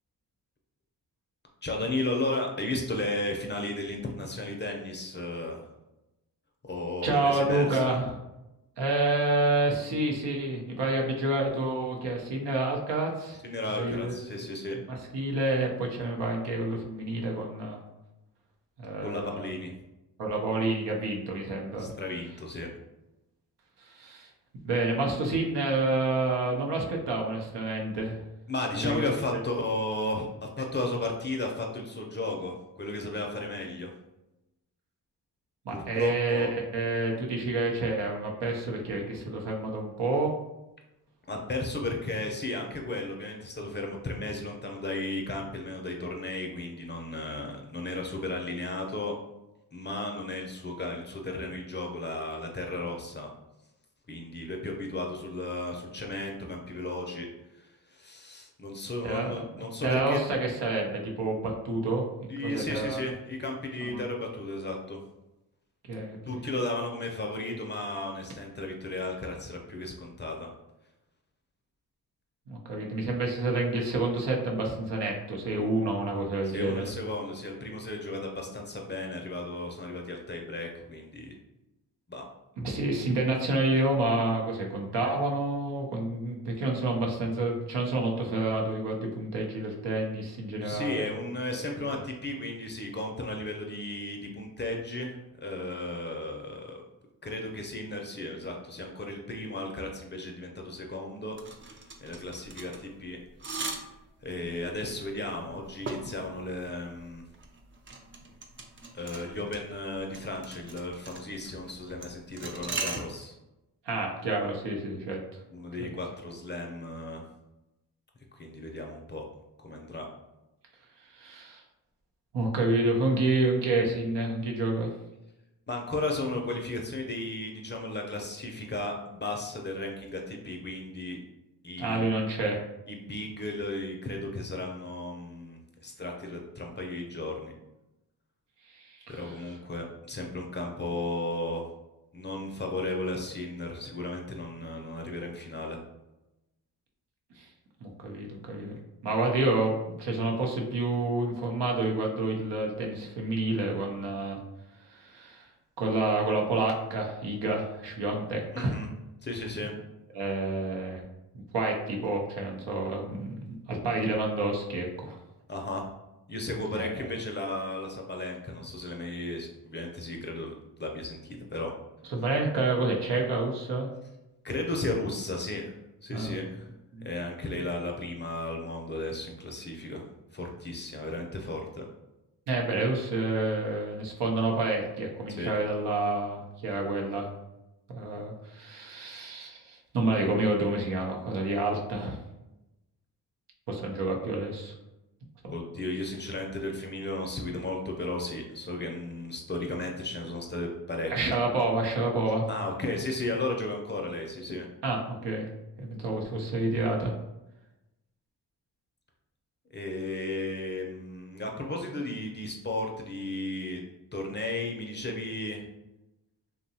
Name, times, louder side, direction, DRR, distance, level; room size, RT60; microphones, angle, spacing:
voice 1, 1.6-5.6 6.7-8.0 13.4-14.8 19.0-19.7 21.8-22.7 28.5-33.9 35.7-36.5 41.3-49.2 49.7-53.3 54.1-57.3 57.6-60.2 62.3-65.0 66.3-70.5 76.4-81.3 82.1-82.2 90.6-96.8 97.2-101.4 102.0-103.2 104.2-107.2 108.9-113.3 115.5-117.2 118.4-119.3 119.6-120.1 125.7-131.2 131.6-132.1 132.9-137.5 139.1-141.7 142.1-145.8 158.5-158.9 159.2-159.7 165.5-165.8 166.3-170.5 170.8-171.7 174.4-175.8 176.0-176.7 177.0-180.0 180.3-181.9 185.4-185.5 195.5-201.3 202.5-204.7 209.7-213.8 214.1-215.6, left 2 dB, 25° left, 2 dB, 0.5 m, -34 dB
voice 2, 7.0-8.2 8.8-13.4 13.7-14.3 15.1-17.8 18.8-19.5 20.2-21.9 23.8-24.3 24.6-28.2 28.8-29.4 35.7-40.3 59.0-59.4 59.8-63.1 63.8-64.0 65.9-66.5 72.5-76.9 82.6-91.1 91.5-92.0 113.9-115.2 115.8-115.9 121.1-121.6 122.3-124.9 131.8-132.6 138.7-139.4 147.4-147.5 147.8-148.8 149.0-154.4 154.9-155.5 155.8-158.7 160.1-161.0 161.5-165.2 166.6-166.9 172.1-173.9 176.1-176.3 176.9-177.1 182.5-187.3 187.9-192.2 193.7-194.7 195.4-195.5 201.1-202.4 204.8-205.5 205.8-207.1, right 2 dB, 75° right, 0 dB, 0.7 m, -29 dB
sound 1, 101.3-113.0, right 3 dB, 30° right, 0.5 m, -40 dB
2.7 x 2.1 x 2.7 m, 0.94 s
supercardioid pair, 40°, 42 cm